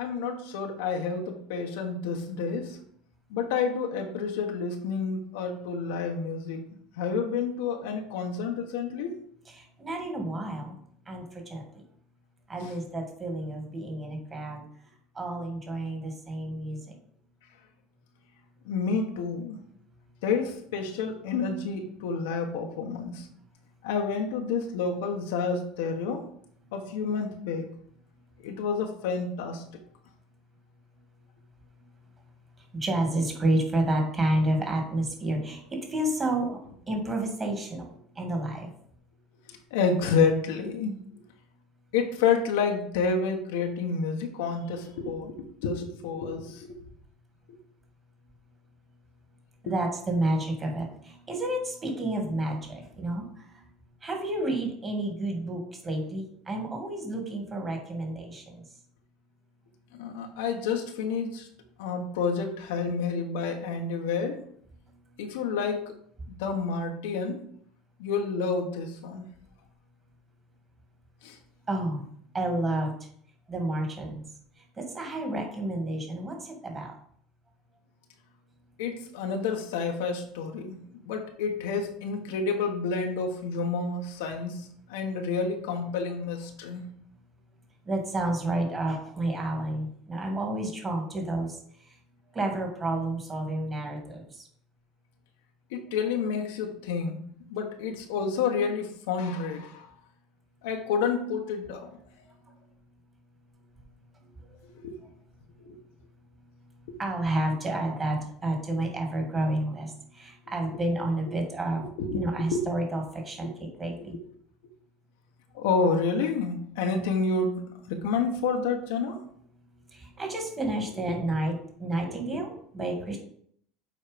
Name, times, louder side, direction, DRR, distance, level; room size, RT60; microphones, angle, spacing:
voice 1, 0.0-2.8 3.3-6.6 7.0-9.1 18.6-19.6 20.2-23.3 23.8-26.3 26.7-27.7 28.4-29.6 39.5-40.9 41.9-46.8 47.5-47.6 49.7-49.8 59.9-61.5 61.8-64.4 65.2-65.9 66.3-67.5 68.0-69.3 71.2-71.4 78.8-86.9 95.7-97.2 97.5-99.9 100.6-101.9 104.8-105.0 105.6-105.8 106.9-107.0 112.0-112.6 115.5-119.2 122.3-122.4, left 5 dB, 90° left, 3 dB, 1.2 m, -29 dB
voice 2, 9.5-10.8 11.1-11.8 12.5-14.7 15.1-17.0 32.6-36.6 36.9-38.7 49.6-53.7 54.0-58.6 71.7-72.1 72.3-73.1 73.5-74.2 74.6-76.9 87.9-92.0 92.3-94.5 102.4-102.5 104.2-104.6 105.0-105.1 107.0-111.9 112.1-114.2 119.9-123.2, right 1 dB, 20° right, 2 dB, 2.0 m, -30 dB
7.3 x 4.4 x 5.1 m, 0.64 s
supercardioid pair, 140°, 0 cm